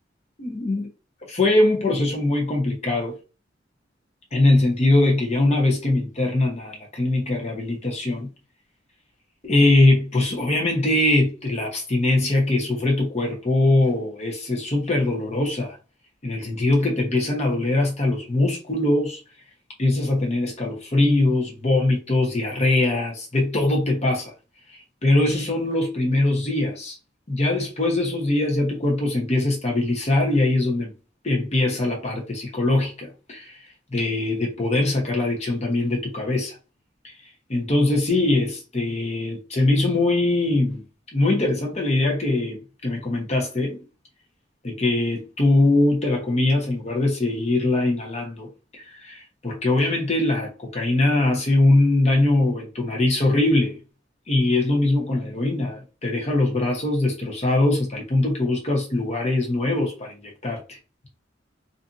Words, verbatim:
Mm, fue un proceso muy complicado, en el sentido de que ya una vez que me internan a la clínica de rehabilitación, eh, pues, obviamente, la abstinencia que sufre tu cuerpo es es superdolorosa, en el sentido que te empiezan a doler hasta los músculos, empiezas a tener escalofríos, vómitos, diarreas, de todo te pasa. Pero esos son los primeros días. Ya después de esos días, ya tu cuerpo se empieza a estabilizar y ahí es donde empieza la parte psicológica, de de poder sacar la adicción también de tu cabeza. Entonces sí, este, se me hizo muy muy interesante la idea que que me comentaste, de que tú te la comías en lugar de seguirla inhalando, porque obviamente la cocaína hace un daño en tu nariz horrible, y es lo mismo con la heroína, te deja los brazos destrozados hasta el punto que buscas lugares nuevos para inyectarte.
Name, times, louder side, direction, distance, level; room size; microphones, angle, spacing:
voice 1, 0.4-0.9 1.3-3.1 4.3-8.3 9.4-15.8 16.2-19.2 19.8-24.3 25.0-27.0 27.3-30.9 31.2-33.6 33.9-36.6 37.0-37.1 37.5-40.8 41.1-43.8 44.6-53.8 54.3-60.8, left 2 dB, 35° left, 0.9 m, -22 dB
2.6 x 2.5 x 2.5 m
head